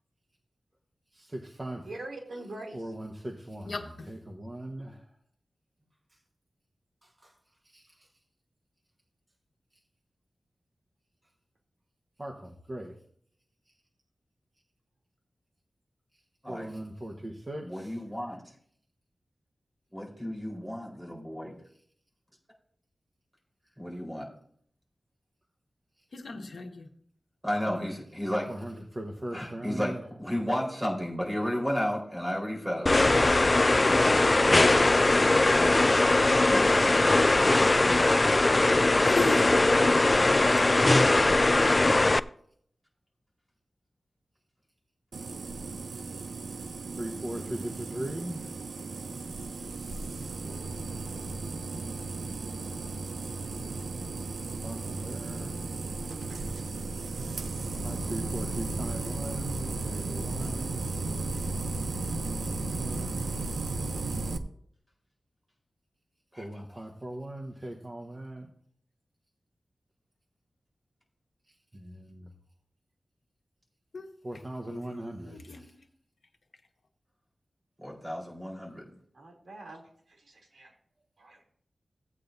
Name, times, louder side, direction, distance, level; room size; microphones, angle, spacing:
voice 1, 1.1-1.8 2.7-3.8 4.1-5.1 6.1-6.2 7.0-7.3 7.6-8.1 12.2-12.9 16.5-18.0 28.5-30.0 36.5-38.1 39.4-40.0 46.9-48.5 54.6-55.6 57.8-60.9 62.4-63.2 66.4-68.5 71.5-72.3 74.2-75.7, right 1 dB, 25° right, 1.1 m, -40 dB
voice 2, 1.7-2.8 50.4-50.7 79.1-80.7 81.2-81.4, right 2 dB, 70° right, 3.0 m, -44 dB
voice 3, 3.7-4.1 26.1-26.9 27.6-27.9 39.0-39.6 73.9-74.1 74.7-75.0 75.2-75.8, left 3 dB, 70° left, 1.4 m, -35 dB
voice 4, 17.6-18.4 19.9-21.6 23.8-24.3 27.4-28.5 29.3-29.9 30.2-33.3 66.3-66.4 77.8-78.9, equal, 10° right, 4.2 m, -32 dB
sound 1, 32.9-42.2, left 2 dB, 30° left, 0.3 m, -21 dB
sound 2, 45.1-64.4, right 3 dB, 85° right, 0.7 m, -35 dB
16.0 x 8.6 x 2.7 m
wide cardioid pair, 75°, 0 cm